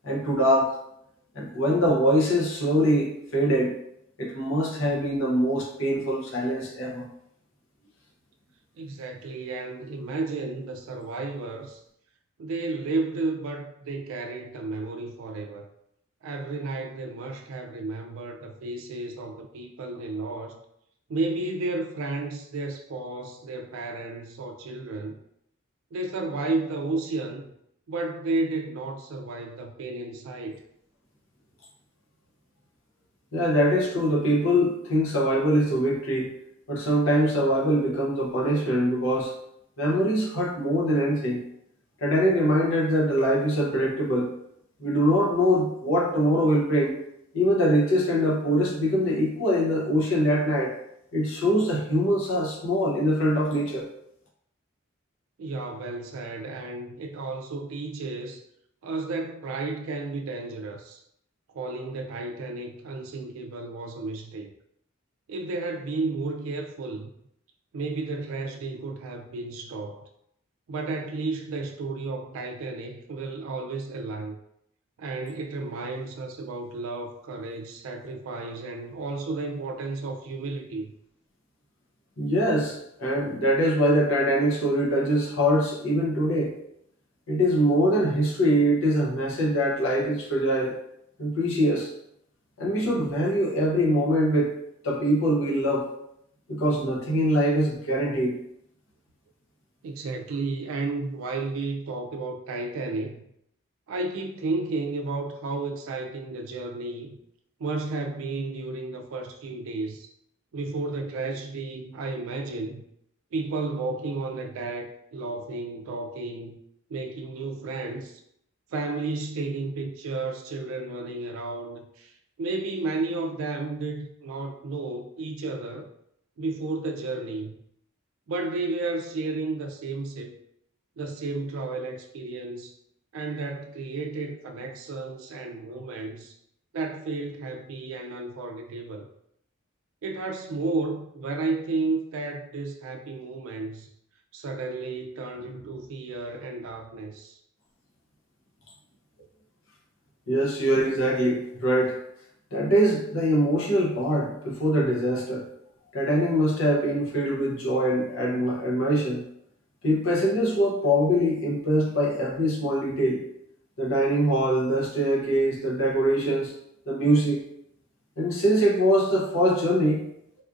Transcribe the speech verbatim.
and too dark. And when the voices slowly faded, it must have been the most painful silence ever. Exactly, and imagine the survivors. They lived, but they carried the memory forever. Every night they must have remembered the faces of the people they lost, maybe their friends, their spouse, their parents, or children. They survived the ocean, but they did not survive the pain inside. Yeah, that is true. The people think survival is the victory, but sometimes survival becomes a punishment because memories hurt more than anything. Titanic reminds us that the life is unpredictable. We do not know what tomorrow will bring. Even the richest and the poorest become the equal in the ocean that night. It shows the humans are small in the front of nature. Yeah, well said. And it also teaches us that pride can be dangerous. Calling the Titanic unsinkable was a mistake. If they had been more careful, maybe the tragedy could have been stopped. But at least the story of Titanic will always alive. And it reminds us about love, courage, sacrifice, and also the importance of humility. Yes, and that is why the Titanic story touches hearts even today. It is more than history, it is a message that life is fragile and precious, and we should value every moment with the people we love because nothing in life is guaranteed. Exactly. And while we talk about Titanic, I keep thinking about how exciting the journey must have been during the first few days. Before the tragedy, I imagine people walking on the deck, laughing, talking, making new friends, families taking pictures, children running around. Maybe many of them did not know each other before the journey, but they were sharing the same ship, the same travel experience, and that created connections and moments that felt happy and unforgettable. It hurts more when I think that these happy moments suddenly turned into fear and darkness. Yes, you are exactly right. That is the emotional part before the disaster. Titanic must have been filled with joy and admi- admiration. The passengers were probably impressed by every small detail: the dining hall, the staircase, the decorations, the music. And since it was the first journey,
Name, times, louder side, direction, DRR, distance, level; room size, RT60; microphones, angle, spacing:
voice 1, 0.0-0.8 1.3-3.7 4.2-7.0 33.3-36.3 36.7-39.3 39.8-41.4 42.0-44.3 44.8-47.0 47.3-50.7 51.1-53.9 82.2-86.5 87.3-90.8 91.2-91.9 92.6-94.5 94.8-95.9 96.5-98.4 150.3-152.0 152.5-155.4 155.9-159.2 159.8-163.2 163.8-166.5 166.9-167.4 168.2-170.0, equal, 70° left, -2 dB, 0.8 m, -23 dB
voice 2, 8.8-11.8 12.4-15.7 16.2-20.6 21.1-25.2 25.9-27.5 27.9-30.6 55.4-58.4 58.8-61.0 61.5-64.5 65.3-67.1 67.7-70.1 70.7-74.4 75.0-80.9 99.8-103.2 103.9-107.2 107.6-110.1 110.5-112.8 113.3-116.6 116.9-118.2 118.7-125.9 126.4-127.6 128.3-130.4 131.0-132.7 133.1-136.4 136.7-139.0 140.0-143.9 144.3-147.4, right 3 dB, 80° right, 4 dB, 0.4 m, -32 dB
4.0 x 2.4 x 2.5 m, 0.75 s
head